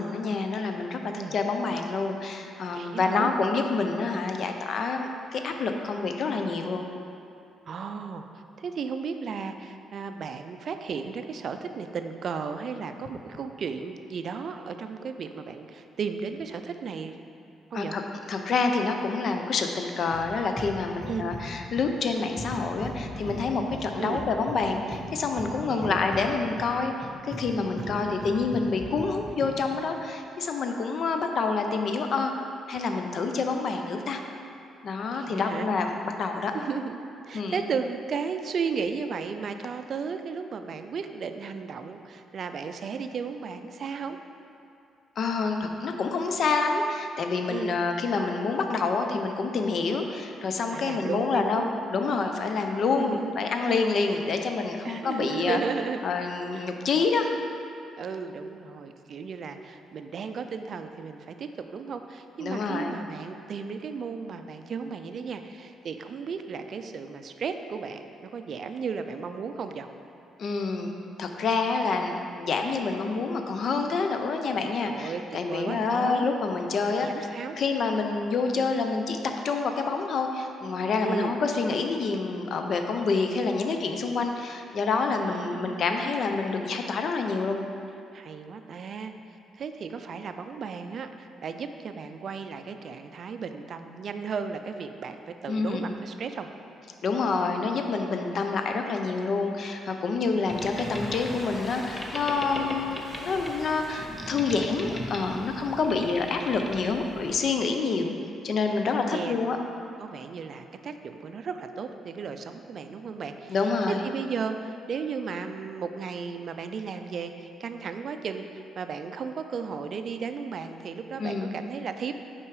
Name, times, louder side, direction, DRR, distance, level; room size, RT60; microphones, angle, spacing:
voice 1, 0.0-6.8 17.7-18.0 18.3-32.3 32.7-34.2 34.8-36.5 37.3-37.6 45.2-55.6 56.0-57.3 62.4-63.0 70.4-70.9 71.2-87.6 95.5-96.0 97.0-108.1 108.4-109.6 113.5-114.0 121.2-121.5, left 4 dB, 60° left, 5 dB, 0.6 m, -27 dB
voice 2, 2.7-3.3 7.7-8.3 8.6-17.2 17.7-18.0 21.1-21.2 24.0-24.2 25.6-26.0 27.8-28.5 35.1-35.7 36.5-37.0 37.3-44.2 47.5-47.8 50.7-51.7 52.8-53.3 54.8-56.0 56.5-56.7 58.0-69.9 74.9-76.3 77.0-77.6 81.0-81.3 85.3-85.9 88.1-89.1 89.6-96.5 105.5-106.1 109.1-109.4 110.0-113.6 113.9-122.1, right 5 dB, 55° right, 8 dB, 0.4 m, -35 dB
sound 1, 20.1-29.7, equal, 15° right, 0.9 m, -39 dB
Boat Water vehicle, 100.5-107.4, equal, 10° left, 0.8 m, -37 dB
5.8 x 4.6 x 4.8 m, 2.6 s
cardioid pair, 90°, 0 cm